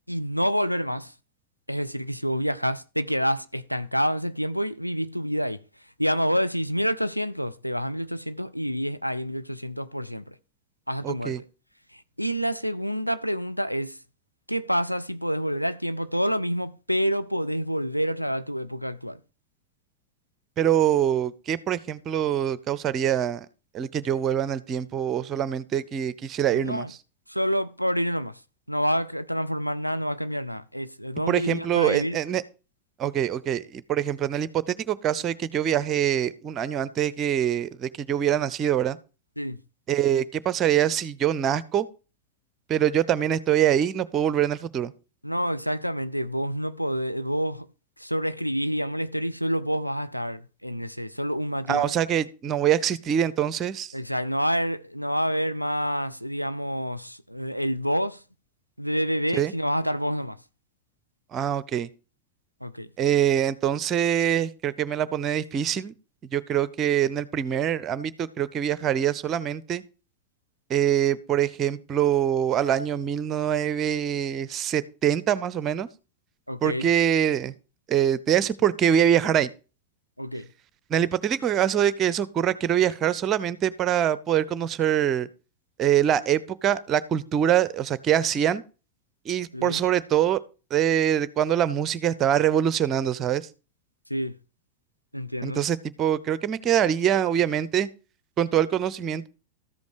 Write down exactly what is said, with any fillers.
y no volver más. Es decir, que si vos viajas, te quedas estancado en ese tiempo y vivís tu vida ahí. Digamos, vos decís mil ochocientos, te vas a mil ochocientos y vivís ahí mil ochocientos por siempre. Ok. Y la segunda pregunta es, ¿qué pasa si podés volver al tiempo? Todo lo mismo, pero podés volver otra vez a tu época actual. Pero, ¿qué, por ejemplo, causaría el que yo vuelva en el tiempo o solamente que quisiera ir No, nomás? solo por ir nomás. No va a transformar nada, no va a cambiar nada. Es Por donde tenés ejemplo, que en, ir. en e- ok, ok. Y por ejemplo, en el hipotético caso de que yo viaje un año antes de que, de que yo hubiera nacido, ¿verdad? Sí. Eh, ¿qué pasaría si yo nazco, pero yo también estoy ahí y no puedo volver en el futuro? No, exactamente. Vos no podés, vos sobreescribís, digamos, la historia y solo vos vas a estar en ese, solo un Ah, o sea material. que no voy a existir entonces. Exacto, no va a haber, no va a haber más, digamos, eh, el vos de bebé, ¿Sí? sino vas a estar vos nomás. Ah, ok. Ok. Eh, entonces, creo que me la pone difícil. Yo creo que en el primer ámbito, creo que viajaría solamente, eh, por ejemplo, al año mil novecientos setenta más o menos. Ok, Porque, eh, te voy a decir por qué voy a viajar ahí. ok. En el hipotético caso de que eso ocurra, quiero viajar solamente para poder conocer eh, la época, la cultura, o sea, qué hacían y por Sí, sobre todo eh, cuando la música estaba revolucionando, ¿sabes? sí, entiendo. Entonces, tipo, creo que me quedaría, obviamente, con todo el conocimiento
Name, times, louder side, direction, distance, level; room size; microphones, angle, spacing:
voice 1, 0.1-1.1 1.7-5.6 6.0-10.4 10.9-11.4 11.9-14.0 14.5-19.2 26.5-26.9 27.3-28.4 28.7-32.2 39.4-39.6 45.2-47.7 48.0-52.0 53.9-58.2 58.8-60.4 62.6-62.9 76.5-76.9 80.2-80.5 89.5-89.8 94.1-94.4 95.1-95.6, equal, 90° left, 0.5 m, -28 dB
voice 2, 11.0-11.4 20.6-23.5 23.7-26.9 31.3-32.4 33.0-39.0 39.9-41.9 42.7-44.9 51.7-53.9 59.3-59.5 61.3-61.9 63.0-65.9 66.3-69.8 70.7-75.9 76.6-77.5 77.9-79.5 80.9-85.3 85.8-88.6 89.3-90.4 90.7-93.5 95.4-97.9 98.4-99.3, right 10 dB, 30° right, 0.6 m, -24 dB
13.5 x 5.3 x 4.8 m
figure-of-eight pair, 90°, 0 cm